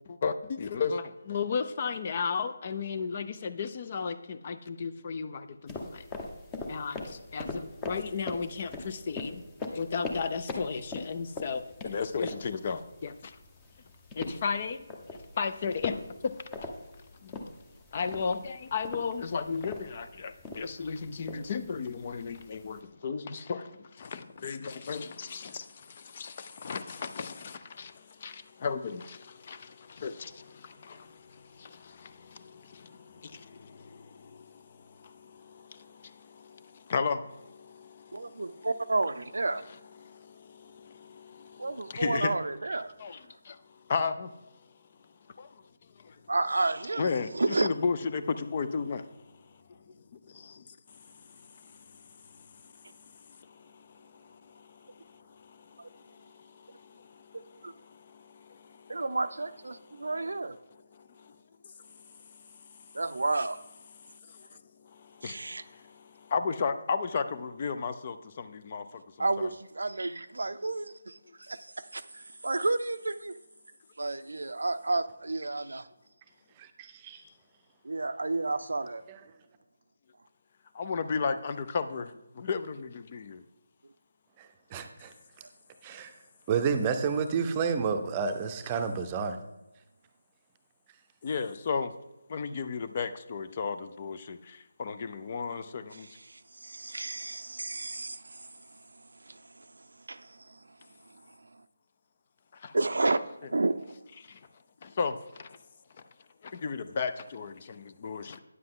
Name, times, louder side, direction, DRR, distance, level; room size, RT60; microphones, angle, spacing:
voice 1, 0.1-6.0 6.7-9.4 9.7-13.4 14.1-16.7 17.2-17.3 17.9-38.7 40.0-42.4 43.0-43.2 43.4-44.3 45.4-45.6 46.0-46.2 47.0-49.3 49.7-59.0 59.9-60.1 60.7-61.4 61.8-63.0 63.9-64.5 64.8-69.5 80.7-83.4 91.2-91.9 92.3-96.1 102.5-102.8 104.2-104.4 104.8-105.6 106.4-108.4, left 5 dB, 35° left, 11 dB, 0.5 m, -35 dB
sound 1, 5.7-22.8, left 2 dB, 15° left, 0.9 m, -42 dB
voice 2, 38.1-39.6 41.6-42.9 46.3-47.7 57.3-57.7 58.9-60.6 62.9-63.6 65.2-65.6 69.2-73.4 74.0-75.9 77.8-79.0 95.9-98.5 99.3-99.6 100.1-100.6 102.7-103.2 103.5-103.9, right 2 dB, 75° right, 12 dB, 0.5 m, -31 dB
voice 3, 76.6-77.2 79.1-79.2 84.4-85.1 85.8-86.1 86.5-89.4, right 6 dB, 20° right, 7 dB, 0.6 m, -30 dB
9.5 x 7.6 x 3.7 m, 0.96 s
figure-of-eight pair, 160°, 0 cm